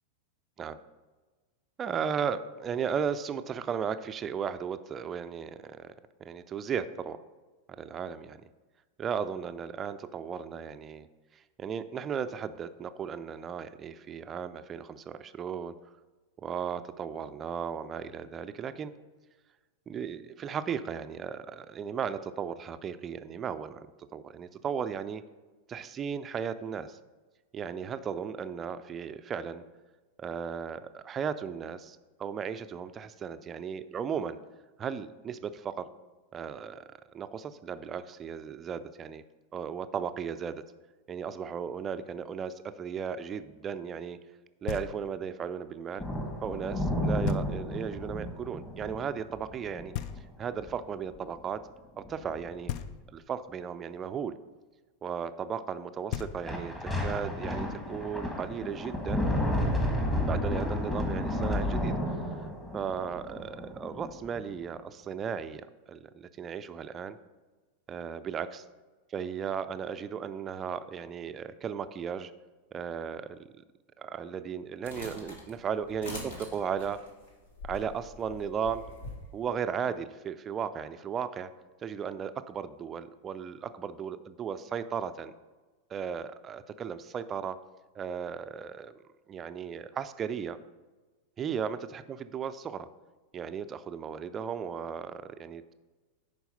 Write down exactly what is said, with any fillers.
نعم. آآ يعني أنا لست متفقًا معك في شيء واحد هو الت ويعني آه، يعني توزيع الثروة على العالم يعني. لا أظن أن الآن تطورنا يعني يعني نحن نتحدث نقول أننا يعني في عام ألفين وخمسة وعشرين وتطورنا وما إلى ذلك، لكن ل في الحقيقة يعني آآ يعني معنى التطور الحقيقي يعني ما هو معنى التطور؟ يعني التطور يعني تحسين حياة الناس. يعني هل تظن أن في فعلًا آآ حياة الناس أو معيشتهم تحسنت يعني عمومًا؟ هل نسبة الفقر آآ نقصت؟ لا بالعكس هي ز زادت يعني آآ والطبقية زادت. يعني أصبح هنالك ن أناس أثرياء جدًا يعني لا يعرفون ماذا يفعلون بالمال، وأناس لا يرى لا يجدون ما يأكلون. يعني وهذه الطبقية يعني هذا الفرق ما بين الطبقات ارتفع يعني الفرق بينهم يعني مهول. والطبقة المتوسطة يعني تكاد يعني تكون قليلة جدًا بعد هذا النظام يعني الصناعي الجديد. فالرأسمالية الصناعية ال التي نعيشها الآن آآ بالعكس، فهي أنا أجد أنها يعني آه، كالمكياج آآ ال الذي يعني نفعله يعني نطبقه على على أصلًا نظام هو غير عادل في في الواقع. يعني في الواقع تجد أن أكبر الدول والأكبر الدول الدول سيطرةً آآ أتكلم السيطرة آآ يعني عسكرية، هي من تتحكم في الدول الصغرى. يعني تأخذ مواردهم ويعني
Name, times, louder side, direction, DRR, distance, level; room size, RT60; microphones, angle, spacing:
voice 1, 1.8-5.9 6.2-7.2 7.8-8.4 9.0-11.1 11.6-15.7 16.4-19.0 19.9-23.9 24.1-25.2 25.7-27.0 27.5-29.6 30.2-34.4 34.8-35.9 36.3-36.8 37.1-39.2 39.5-40.6 41.1-44.2 44.6-46.1 46.4-49.9 50.4-51.7 52.0-52.7 53.1-54.4 55.0-59.3 60.2-62.0 62.7-67.2 67.9-68.6 69.1-72.3 72.7-73.4 74.0-77.0 77.6-78.9 79.3-81.5 81.8-85.3 85.9-87.6 88.0-89.0 89.3-90.6 91.4-92.9 93.3-95.7, right 7 dB, 25° right, 11 dB, 0.4 m, -36 dB
Knock, 44.7-45.3 47.3-47.9 49.9-50.7 52.7-53.4 55.7-55.8 56.1-56.9, left 11 dB, 40° left, 0.4 m, -39 dB
sound 1, 46.0-50.2 50.5-50.7 51.1-51.4 52.0-52.5 56.4-64.4, left 1 dB, 15° left, 1.5 m, -32 dB
sound 2, 74.8-79.2, left 1 dB, 65° left, 1.8 m, -44 dB
10.0 x 4.7 x 5.4 m, 1.3 s
figure-of-eight pair, 90°, 0 cm